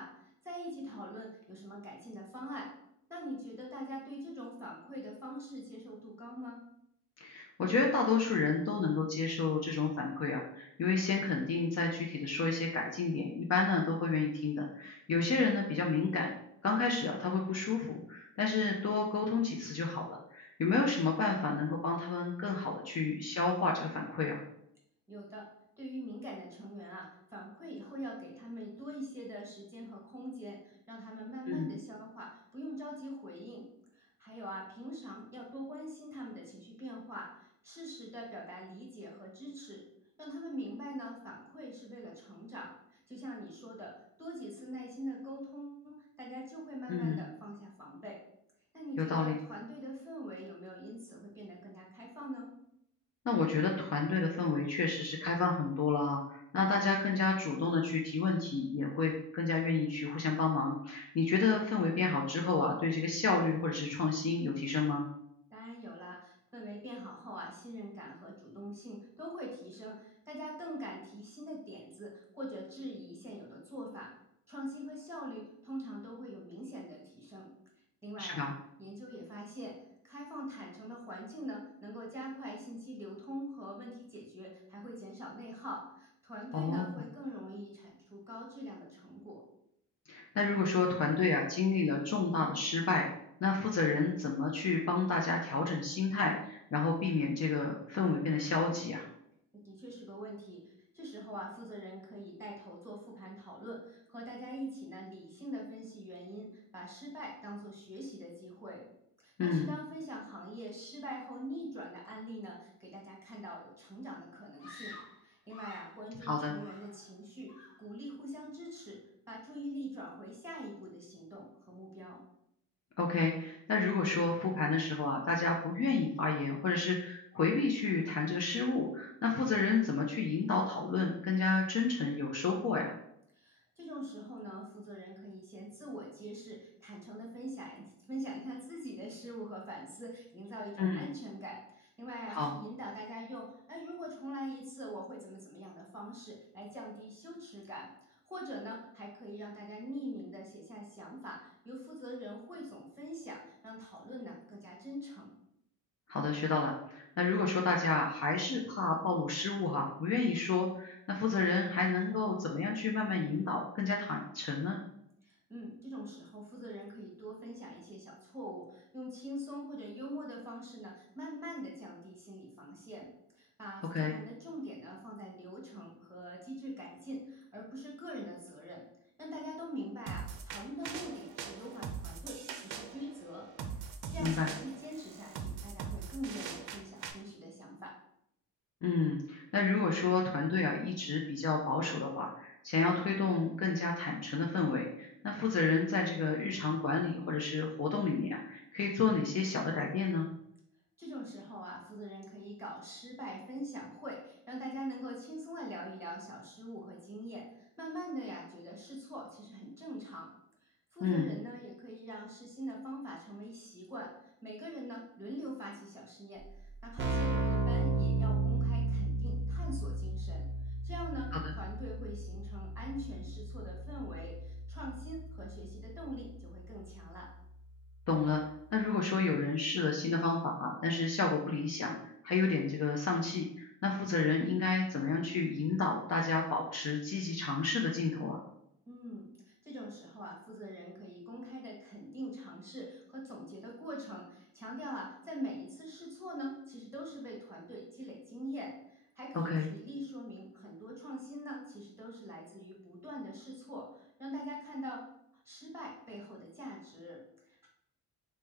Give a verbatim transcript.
再一起讨论有什么改进的方案。那你觉得大家对这种反馈的方式接受度高吗？我觉得大多数人都能够接受这种反馈啊，因为先肯定再具体的说一些改进点，一般呢都会愿意听的。有些人呢比较敏感，刚开始啊他会不舒服，但是多沟通几次就好了。有没有什么办法能够帮他们更好的去消化这个反馈啊？有的，对于敏感的成员啊，反馈以后要给他们多一些的时间和空间，让他们慢慢的嗯，消化，不用着急回应。还有啊，平常要多关心他们的情绪变化，适时的表达理解和支持，让他们明白呢，反馈是为了成长。就像你说的，多几次耐心的沟通，大家就会慢慢的嗯，放下防备。那你觉得有道理。团队的氛围有没有因此会变得更加开放呢？那我觉得团队的氛围确实是开放很多了啊，那大家更加主动的去提问题，也会更加愿意去互相帮忙。你觉得氛围变好之后啊，对这个效率或者是创新有提升吗？当然有啦，氛围变好后啊，信任感和主动性都会提升，大家更敢提新的点子或者质疑现有的做法，创新和效率通常都会有明显的提升。另外啊，是吧？研究也发现，开放坦诚的环境呢，能够加快信息流通和问题解决，还会减少内耗，团队呢会哦，更容易产出高质量的成果。那如果说团队啊经历了重大的失败，那负责人怎么去帮大家调整心态，然后避免这个氛围变得消极啊？的确是个问题。这时候啊，负责人可以带头做复盘讨论，和大家一起呢理性的分析原因，把失败当作学习的机会。那适嗯，当分享行业失败后逆转的案例呢，给大家看到有成长的可能性。另外啊，关注好的。成员的情绪，鼓励互相支持，把注意力转回下一步的行动和目标。OK，那如果说复盘的时候啊，大家不愿意发言，或者是回避去谈这个失误，那负责人怎么去引导讨论，更加真诚有收获呀？这种时候呢，负责人可以先自我揭示，坦诚地分享一分享一下自己的失误和反思，营造一种安嗯，全感。另外啊，是好，引导大家用“哎，如果重来一次，我会怎么怎么样的”方式来降低羞耻感，或者呢，还可以让大家匿名地写下想法，由负责人汇总分享，让讨论呢更加真诚。好的，学到了。那如果说大家还是怕暴露失误哈，不愿意说，那负责人还能够怎么样去慢慢引导，更加坦诚呢？嗯，这种时候，负责人可以多分享一些小错误，用轻松或者幽默的方式呢，慢慢的降低心理防线，把复 OK，盘的重点呢放在流程和机制改进，而不是个人的责任，让大家都明白啊，讨论的目的是优化团队，不是追责。这样明白。长期坚持下去，大家会更愿意分享真实的想法。嗯，那如果说团队啊一直比较保守的话，想要推动更加坦诚的氛围，那负责人在这个日常管理或者是活动里面啊，可以做哪些小的改变呢？这种时候啊，负责人可以搞失败分享会，让大家能够轻松的聊一聊小失误和经验，慢慢的呀，觉得试错其实很正常。负责嗯，人呢，也可以让试新的方法成为习惯，每个人呢轮流发起小试验，哪怕结果一般，也要公开肯定探索精神。这样呢，好的，团队会形成安全试错的氛围，创新和学习的动力就会更强了。懂了。那如果说有人试了新的方法啊，但是效果不理想，还有点这个丧气，那负责人应该怎么样去引导大家保持积极尝试的劲头啊？嗯，这种时候啊，负责人可以公开的肯定尝试和总结的过程，强调啊，在每一次试错呢，其实都是为团队积累经验，还可以 OK，举例说明很多创新呢，其实都是来自于不断的试错，让大家看到失败背后的价值。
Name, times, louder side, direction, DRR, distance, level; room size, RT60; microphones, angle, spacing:
voice 1, 0.0-2.7 3.1-6.6 25.1-25.5 25.8-33.6 33.9-39.8 40.2-48.2 48.7-52.5 65.5-74.1 74.5-77.5 78.0-78.5 78.8-79.8 80.0-89.4 99.5-108.8 109.2-115.0 115.2-122.2 133.3-155.3 165.2-178.8 179.2-183.5 183.8-188.0 201.0-210.3 210.6-227.3 238.9-255.0 255.4-257.7, equal, 5° right, -3 dB, 1.3 m, -44 dB
voice 2, 7.2-16.3 16.6-24.4 31.5-31.7 46.9-47.2 49.0-49.4 53.3-65.1 78.2-78.5 86.5-86.8 90.1-93.1 93.4-99.1 109.4-109.7 116.2-116.5 123.0-132.9 140.8-141.0 142.3-142.5 156.1-164.8 173.9-174.1 184.2-184.5 188.8-200.3 211.0-211.3 228.1-228.4 228.7-238.4 249.3-249.7, left 4 dB, 45° left, 0 dB, 0.5 m, -31 dB
Screaming, 114.6-116.0 116.5-117.2 117.5-117.9, left 3 dB, 80° left, 0.9 m, -51 dB
sound 1, 180.1-187.1, right 6 dB, 80° right, 0.5 m, -42 dB
Keyboard (musical), 216.4-216.5 216.7-227.3, right 2 dB, 30° right, 0.6 m, -35 dB
3.1 x 2.1 x 3.3 m, 0.74 s
cardioid pair, 80°, 38 cm